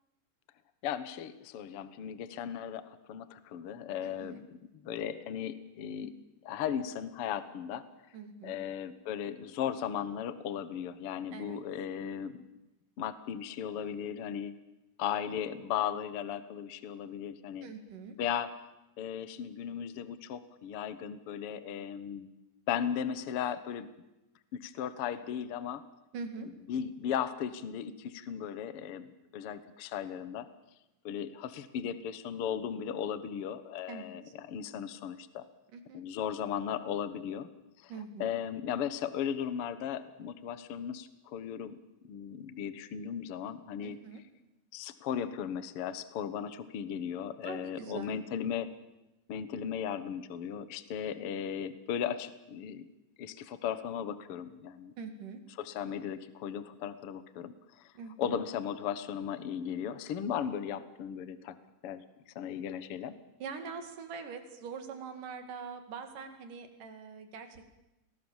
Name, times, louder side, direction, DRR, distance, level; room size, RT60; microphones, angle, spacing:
voice 1, 0.8-4.6 4.8-6.1 6.4-7.8 8.4-12.4 13.0-14.5 15.0-17.7 18.2-18.5 19.0-22.3 22.7-23.9 24.6-25.8 26.7-30.5 31.0-35.4 35.9-37.5 37.8-37.9 38.2-41.8 42.0-44.0 44.7-48.7 49.3-52.9 53.2-54.9 55.6-57.9 58.2-61.6 61.8-62.0 62.4-63.2, left 8 dB, 55° left, 12 dB, 1.8 m, -36 dB
voice 2, 4.0-4.4 8.1-8.6 11.3-11.6 17.6-18.2 26.1-26.5 33.9-34.2 35.7-36.0 37.9-38.3 43.8-44.2 47.4-48.2 55.0-55.4 58.0-58.3 63.4-67.7, right 5 dB, 80° right, 7 dB, 3.9 m, -43 dB
29.5 x 21.0 x 7.3 m, 0.96 s
omnidirectional pair, 3.7 m